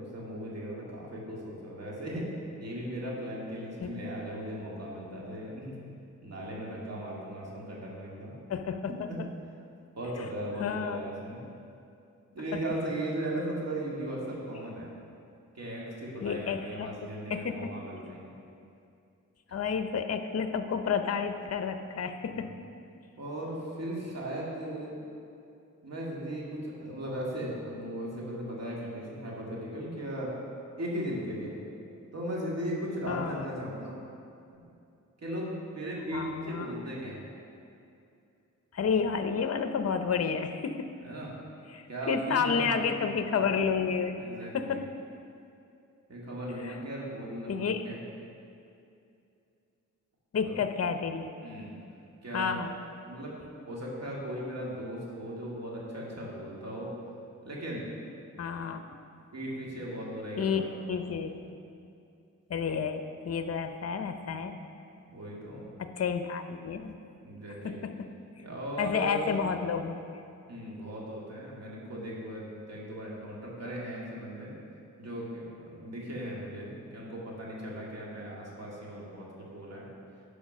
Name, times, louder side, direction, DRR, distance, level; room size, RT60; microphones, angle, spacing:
voice 1, 0.0-2.3 2.6-5.8 6.2-8.3 8.9-9.2 10.0-11.4 12.3-14.9 15.5-18.3 22.3-22.5 23.2-24.9 25.8-30.3 30.8-31.6 32.1-34.0 35.2-37.2 41.0-41.4 41.9-42.8 43.2-43.3 44.2-44.8 46.1-48.0 50.4-50.6 51.4-51.7 52.2-52.5 53.1-56.9 57.4-57.9 59.3-60.8 65.1-65.6 67.2-67.8 68.4-69.2 70.5-74.5 75.0-79.9, right 1 dB, 55° right, -4 dB, 2.3 m, -37 dB
voice 2, 8.5-9.1 10.6-11.0 16.2-16.9 17.3-17.7 19.5-22.5 33.1-33.5 36.1-36.7 38.7-40.9 41.7-44.1 44.5-44.8 46.6-46.8 47.5-47.8 50.3-51.3 52.3-52.8 58.4-59.0 60.4-60.6 60.9-61.5 62.5-64.6 65.8-66.9 67.6-68.1 68.8-70.2, left 6 dB, 50° left, 8 dB, 0.7 m, -30 dB
11.0 x 4.8 x 5.5 m, 2.6 s
wide cardioid pair, 95°, 32 cm